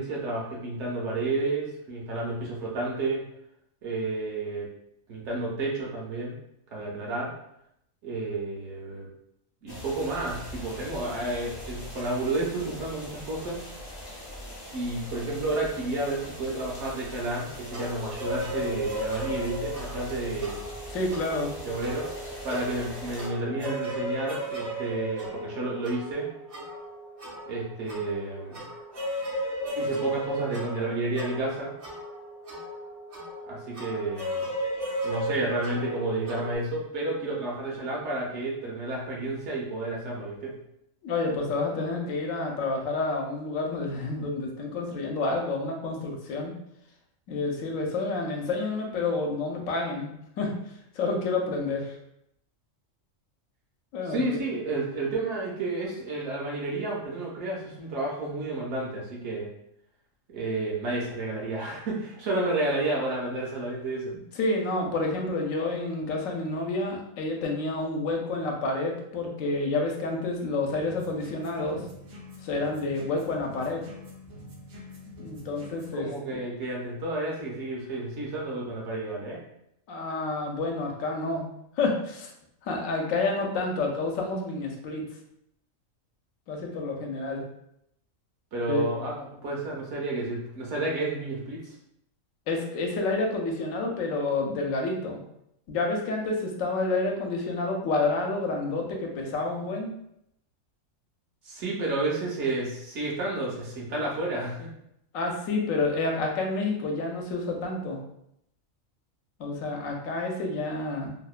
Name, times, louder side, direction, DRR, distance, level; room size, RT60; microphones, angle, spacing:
voice 1, 0.0-3.2 3.8-4.7 5.1-6.4 6.7-7.3 8.0-9.1 9.6-13.6 14.7-20.7 21.6-22.1 22.4-26.3 27.5-28.6 29.7-31.7 33.5-34.4 35.0-40.6 54.0-59.5 60.3-64.1 75.9-79.4 88.5-91.7 101.4-104.7, right 2 dB, 65° right, -3 dB, 0.9 m, -31 dB
sound 1, 9.7-23.3, equal, 30° left, 0.5 m, -42 dB
sound 2, 17.7-36.6, equal, 50° right, 0.4 m, -35 dB
voice 2, 20.9-21.5 41.0-46.5 47.3-50.1 50.4-50.6 51.0-52.0 53.9-54.4 64.4-71.8 72.4-73.8 75.2-76.1 79.9-81.4 81.8-82.3 82.6-85.0 86.5-87.4 88.7-88.9 92.5-95.2 95.7-99.9 105.1-108.0 109.4-111.1, left 3 dB, 80° left, 1 dB, 1.0 m, -29 dB
sound 3, 70.8-76.0, left 2 dB, 90° right, 1.1 m, -45 dB
2.8 x 2.1 x 2.3 m, 0.77 s
omnidirectional pair, 1.4 m